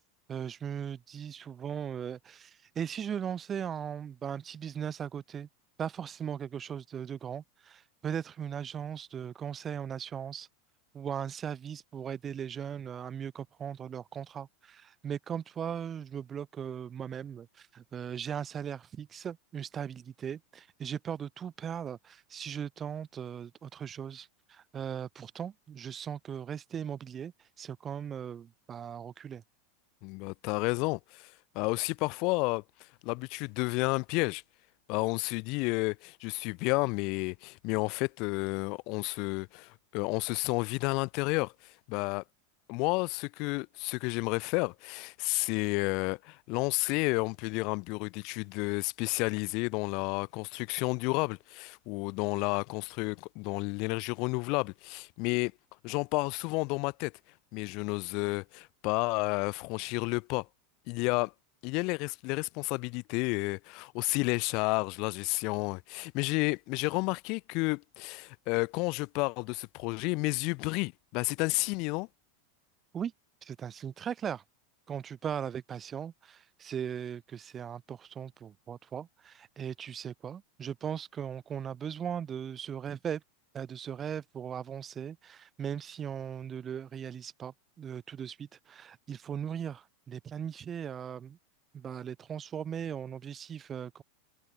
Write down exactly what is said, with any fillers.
Euh, je me dis souvent, euh, et si je lançais un, bah, un petit business à côté, pas forcément quelque chose de, de grand, peut-être une agence de conseil en assurance ou un service pour aider les jeunes à mieux comprendre leurs contrats. Mais comme toi, je me bloque euh, moi-même. Euh, j'ai un salaire fixe, une stabilité, et j'ai peur de tout perdre si je tente euh, autre chose. Euh, pourtant, je sens que rester immobilier, c'est quand même euh, bah, reculer. Bah, t'as raison. Bah, aussi parfois, euh, l'habitude devient un piège. Bah, on se dit, euh, je suis bien, mais, mais en fait, euh, on se, euh, on se sent vide à l'intérieur. Bah, moi, ce que, ce que j'aimerais faire, c'est euh, lancer, euh, on peut dire, un bureau d'études euh, spécialisé dans la construction durable ou dans la constru dans l'énergie renouvelable. Mais j'en parle souvent dans ma tête, mais je n'ose euh, pas euh, franchir le pas. Il y a, il y a les, res- les responsabilités, euh, aussi les charges, la gestion. Mais j'ai, mais j'ai remarqué que euh, quand je parle de ce projet, mes yeux brillent. Ben, c'est un signe, non? Oui, c'est un signe très clair. Quand tu parles avec patience, c'est que c'est important pour pour toi. Et tu sais quoi? Je pense qu'on qu'on a besoin de ce rêve, euh, de ce rêve pour avancer, même si on ne le réalise pas euh, tout de suite. Il faut nourrir, les planifier, euh, bah, les transformer en objectifs euh,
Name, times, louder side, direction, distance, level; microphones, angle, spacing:
voice 1, 0.3-5.5 5.8-10.5 10.9-29.4 72.9-73.1 73.4-74.4 74.9-83.2 83.5-91.4 91.7-94.0, right 8 dB, 30° right, 2.0 m, -38 dB
voice 2, 30.0-32.6 33.0-34.4 34.9-41.5 41.9-42.2 42.7-55.5 55.8-57.1 57.5-60.5 60.9-61.3 61.6-72.1, left 28 dB, 50° left, 0.6 m, -31 dB
figure-of-eight pair, 90°, 0 cm